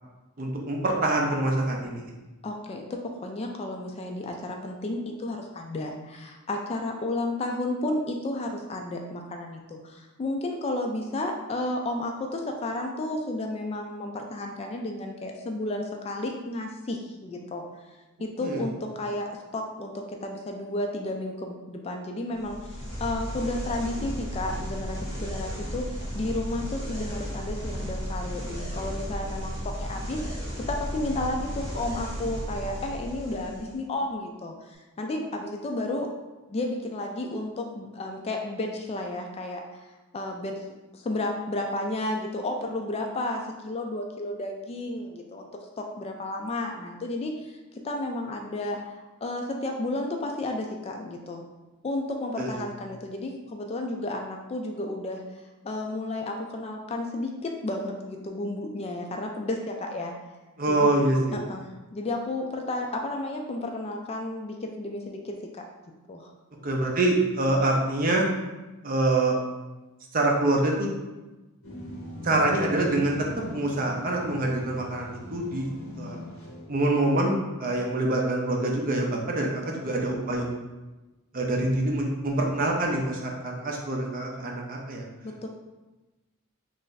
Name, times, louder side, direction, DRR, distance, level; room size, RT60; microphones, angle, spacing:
voice 1, 0.4-2.1 18.4-18.6 52.4-52.6 60.6-61.4 66.6-68.2 68.8-69.4 70.1-70.9 72.2-73.1 73.5-75.7 76.0-76.2 76.7-80.5 81.3-85.0, right 2 dB, 40° right, 0 dB, 0.6 m, -25 dB
voice 2, 2.4-17.6 18.2-36.1 36.5-39.6 40.1-40.7 40.9-45.5 45.8-47.6 47.8-51.4 51.8-60.1 60.7-60.9 61.3-65.6 66.1-66.3 79.6-79.9 85.2-85.5, left 2 dB, 25° left, 2 dB, 0.3 m, -32 dB
sound 1, 22.3-33.8, equal, 15° right, 1.4 m, -34 dB
sound 2, 71.6-76.9, left 1 dB, 70° left, 1.1 m, -41 dB
3.2 x 2.5 x 3.8 m, 1.1 s
head